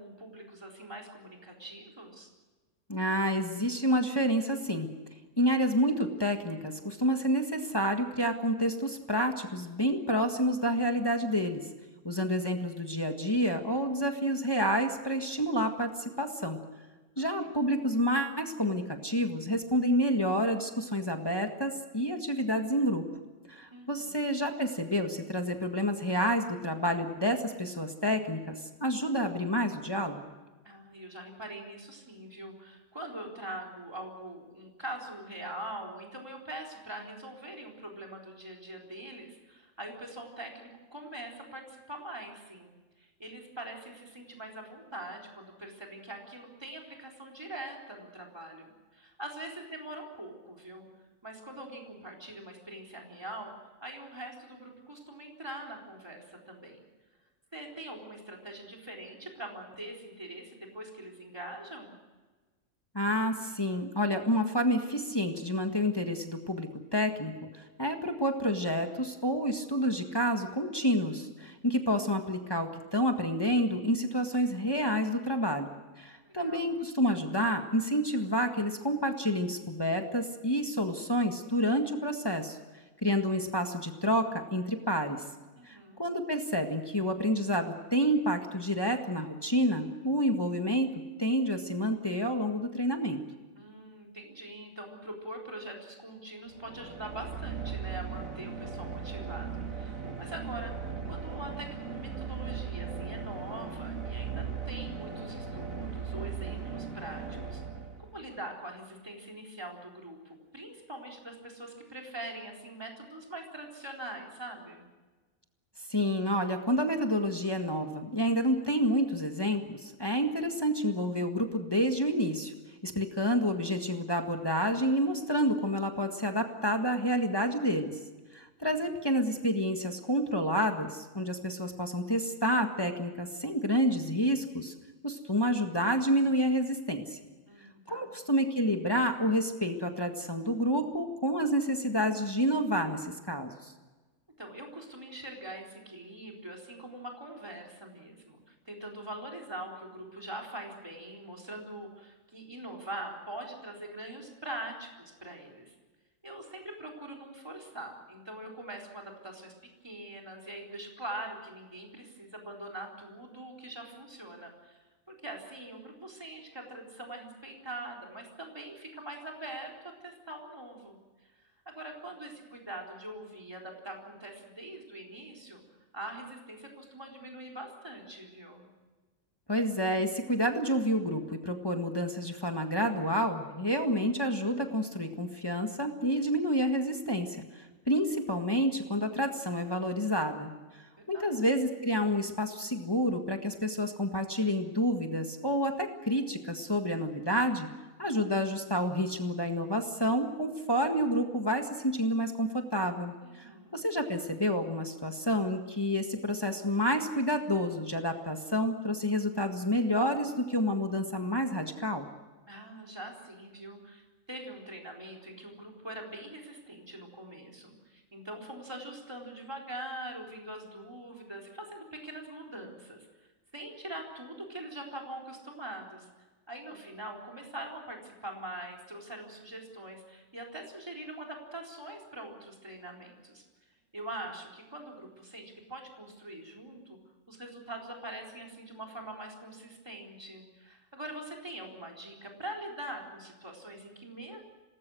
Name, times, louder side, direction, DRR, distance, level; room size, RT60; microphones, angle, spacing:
voice 1, 0.0-2.3 17.2-17.3 23.7-24.2 30.6-42.7 43.0-50.9 51.2-53.5 53.8-56.8 57.5-61.9 76.2-76.7 85.6-86.0 93.6-100.7 101.1-107.6 108.0-114.9 128.7-128.9 137.5-138.1 144.4-155.7 156.2-159.5 159.8-164.8 165.1-171.0 171.2-175.6 175.9-178.7 191.0-191.4 203.2-203.7 212.5-223.3 223.5-226.1 226.5-233.4 233.9-237.0 237.3-244.4, right 1 dB, 20° right, 0 dB, 4.1 m, -43 dB
voice 2, 2.9-4.9 5.4-11.7 12.0-16.6 17.2-23.0 23.5-30.2 62.9-75.7 76.0-82.6 83.0-85.2 85.7-90.9 91.2-93.2 115.9-122.5 122.8-128.0 128.3-134.7 135.0-137.2 137.9-143.7 179.5-190.5 191.1-197.7 198.0-212.1, equal, 15° left, 4 dB, 1.7 m, -29 dB
sound 1, 96.5-108.4, right 6 dB, 75° right, 2.8 m, -38 dB
26.5 x 19.5 x 6.3 m, 1.3 s
omnidirectional pair, 1.4 m